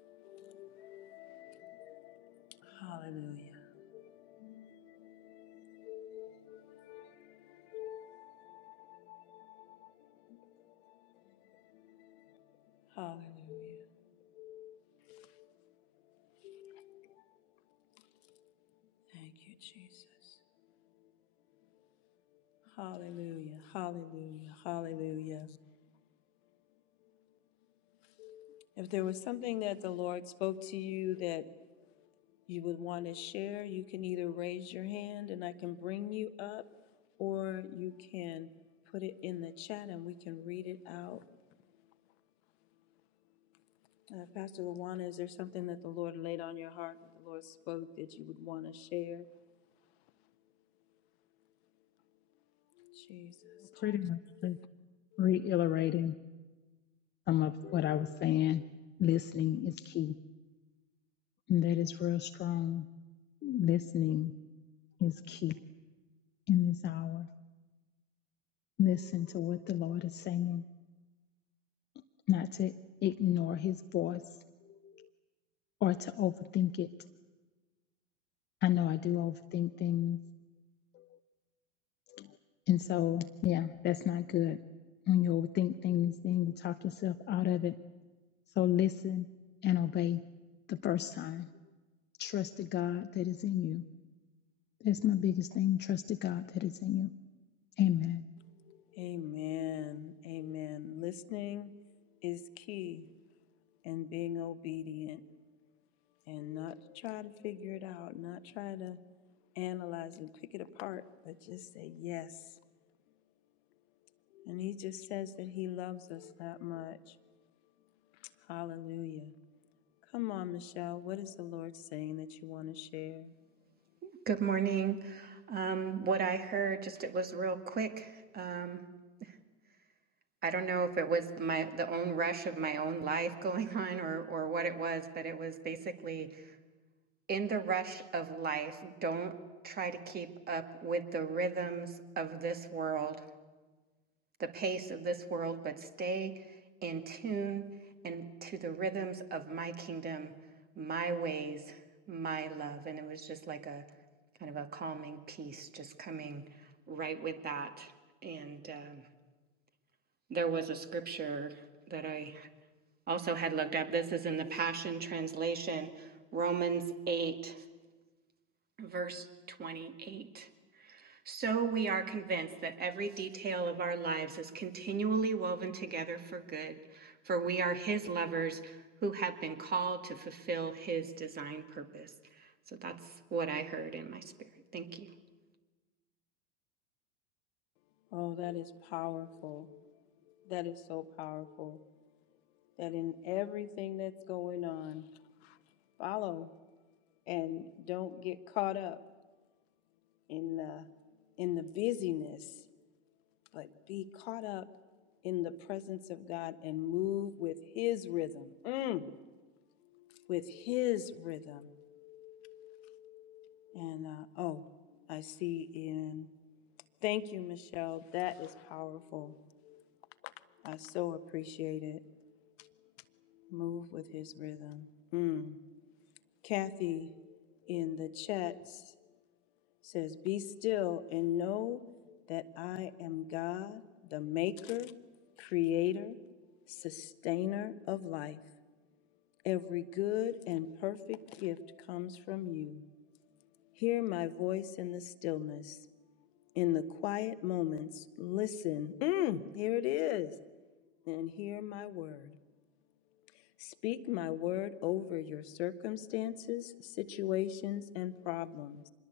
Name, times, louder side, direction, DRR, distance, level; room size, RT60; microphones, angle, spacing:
voice 1, 0.0-11.1 11.7-12.4 12.9-14.8 15.1-15.5 16.4-17.2 18.3-18.4 19.1-20.4 22.7-25.6 28.2-31.5 32.5-36.6 37.2-38.5 38.9-41.2 44.1-49.3 52.8-53.8 54.4-54.6 55.1-55.3 98.7-101.7 102.2-103.0 103.8-105.2 106.3-109.0 109.5-112.4 114.3-117.1 118.5-119.3 120.1-123.3 188.1-189.9 190.3-191.9 192.8-195.1 195.4-195.6 196.0-196.5 197.3-199.0 200.3-200.9 201.4-202.5 203.5-204.7 205.2-209.1 209.9-214.6 215.0-216.3 217.0-219.4 219.6-219.8 220.2-220.3 220.6-222.0 222.6-222.7 223.4-225.6 226.4-228.9 229.8-233.8 234.1-234.9 235.4-236.2 236.7-238.4 239.4-242.8 243.8-245.8 246.5-250.3 251.0-252.4 253.6-258.9, left 13 dB, 65° left, 11 dB, 1.3 m, -38 dB
voice 2, 53.7-54.6 55.2-56.2 57.3-58.7 59.0-60.2 61.5-62.9 63.4-64.3 65.0-65.6 66.5-67.3 68.8-70.7 72.3-72.7 73.0-74.2 74.6-75.1 75.8-76.9 78.6-80.2 80.9-81.2 82.1-82.3 82.7-84.6 85.1-87.8 88.6-89.3 89.6-90.2 90.7-91.5 92.2-93.8 94.8-97.1 97.8-98.3, left 12 dB, 30° left, 8 dB, 0.7 m, -31 dB
voice 3, 124.0-128.8 129.2-129.4 130.4-136.5 137.3-139.4 139.6-143.2 144.4-146.4 146.8-147.7 148.0-150.3 150.8-151.8 152.1-153.8 154.4-156.5 156.9-157.9 158.2-159.1 160.3-162.5 163.1-167.6 168.8-170.5 170.8-185.1, right 5 dB, 25° right, 9 dB, 2.1 m, -36 dB
25.5 x 21.5 x 8.3 m, 1.3 s
hypercardioid pair, 105°, 35 cm